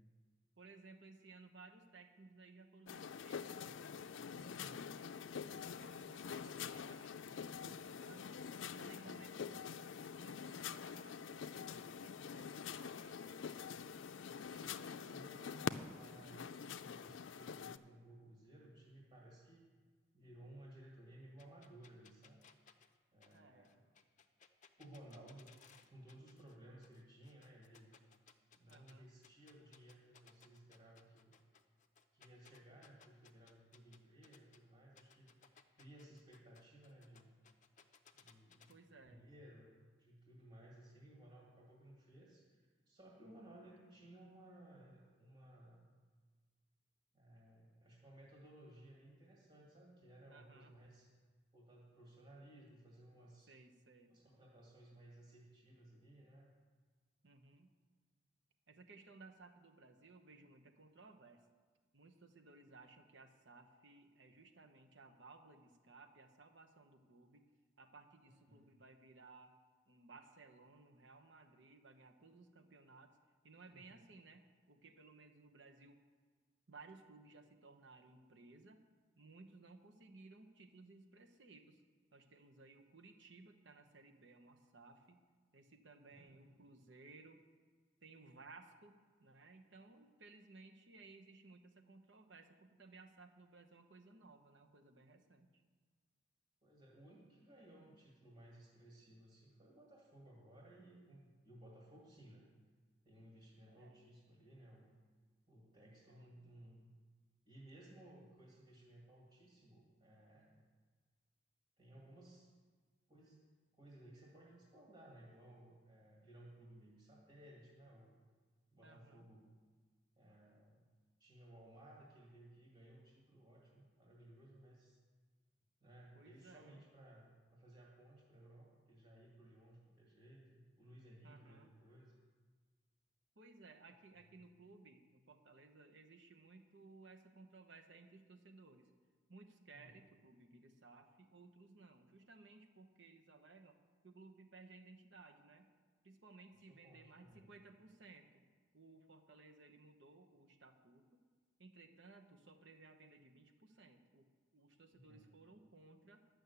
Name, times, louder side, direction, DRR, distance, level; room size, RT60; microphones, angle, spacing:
voice 1, 0.6-3.6 5.8-8.5 8.7-13.3 14.5-15.1 23.3-23.7 28.7-29.1 38.7-39.2 50.3-50.7 53.5-54.2 57.2-57.7 58.7-61.4 61.9-67.4 67.8-69.5 69.9-73.2 73.4-76.0 76.7-78.9 79.2-81.8 82.1-85.2 85.5-87.4 88.0-95.6 103.7-104.0 106.1-106.3 118.8-119.3 126.1-126.7 131.2-131.7 133.4-138.9 139.3-143.8 144.0-145.7 146.0-148.3 148.7-151.2 151.6-154.3 154.5-156.3, right 3 dB, 70° right, 5 dB, 1.0 m, -60 dB
sound 1, 2.9-17.8, left 6 dB, 80° left, 0.4 m, -46 dB
voice 2, 4.3-4.9 14.6-15.6 15.9-19.7 20.1-22.4 23.1-23.8 24.8-27.9 28.5-31.4 32.1-37.4 38.1-38.7 39.0-45.9 47.1-51.1 51.5-53.5 54.1-56.5 68.2-68.6 73.7-73.9 86.1-86.6 96.6-102.5 103.0-105.0 105.5-106.9 107.5-110.7 111.8-112.5 113.1-113.4 113.8-118.2 118.7-119.5 120.2-120.9 121.2-125.0 125.8-132.1 134.3-134.5 139.7-139.9 146.7-147.5 154.9-155.3, right 1 dB, 35° right, -3 dB, 2.1 m, -60 dB
sound 2, 21.4-26.6 26.8-28.9 29.2-34.6 35.0-38.7, left 7 dB, 40° left, 0.6 m, -65 dB
11.5 x 6.3 x 8.1 m, 1.5 s
head